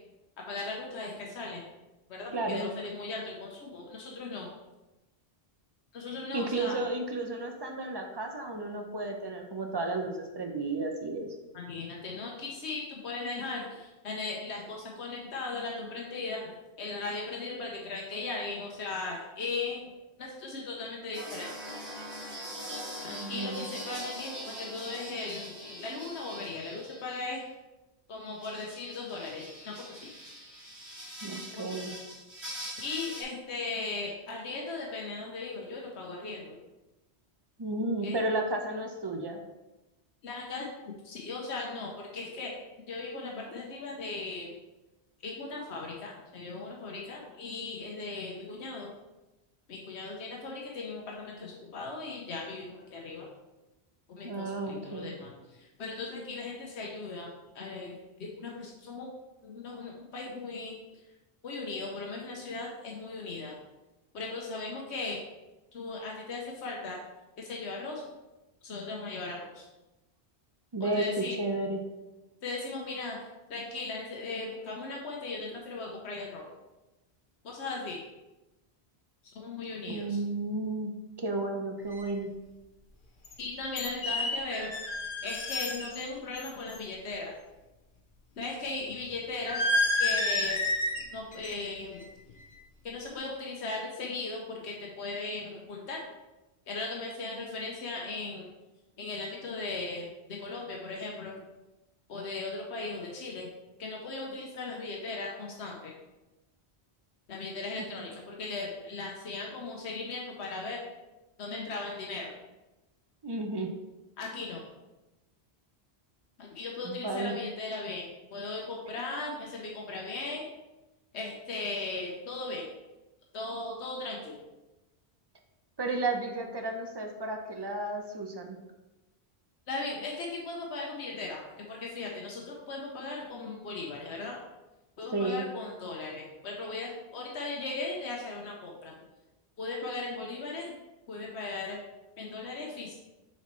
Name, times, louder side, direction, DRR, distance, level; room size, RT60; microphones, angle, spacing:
voice 1, 0.5-1.6 2.1-4.5 5.9-6.8 11.5-19.8 20.2-21.5 23.0-27.4 28.1-30.1 31.6-31.7 32.8-36.6 38.0-38.2 40.2-40.7 41.0-44.5 45.2-48.9 49.7-53.3 54.2-55.3 55.6-59.1 59.4-60.8 61.4-63.5 64.1-65.2 65.7-67.0 67.4-68.0 68.6-69.7 70.8-71.4 72.4-73.2 73.5-76.5 77.4-78.0 79.3-80.2 83.4-84.7 85.2-87.3 88.4-89.7 90.0-90.7 91.1-92.0 92.8-96.0 96.7-98.5 99.0-101.4 102.1-103.5 103.8-105.9 107.3-110.8 111.4-112.3 114.2-114.6 116.4-120.5 121.1-122.7 123.3-124.4 129.7-131.4 131.7-134.4 135.0-139.0 139.6-140.7 141.1-141.8 142.2-143.0, left 3 dB, 85° left, -1 dB, 1.1 m, -37 dB
voice 2, 2.3-2.7 6.3-11.4 23.1-23.6 31.2-31.9 37.6-39.4 54.2-55.1 70.7-71.8 79.9-80.9 81.2-82.3 113.2-113.7 116.8-117.3 125.8-128.6 135.1-135.4, right 2 dB, 30° right, 4 dB, 0.5 m, -33 dB
sound 1, 21.1-27.2 28.2-33.2, equal, 85° right, 2.6 m, -42 dB
sound 2, 81.9-82.0 83.2-83.3 83.8-86.0 86.4-86.8 89.5-91.0 91.3-91.7 92.0-92.3, left 2 dB, 55° left, 0.9 m, -30 dB
7.0 x 4.2 x 3.1 m, 1.0 s
omnidirectional pair, 1.1 m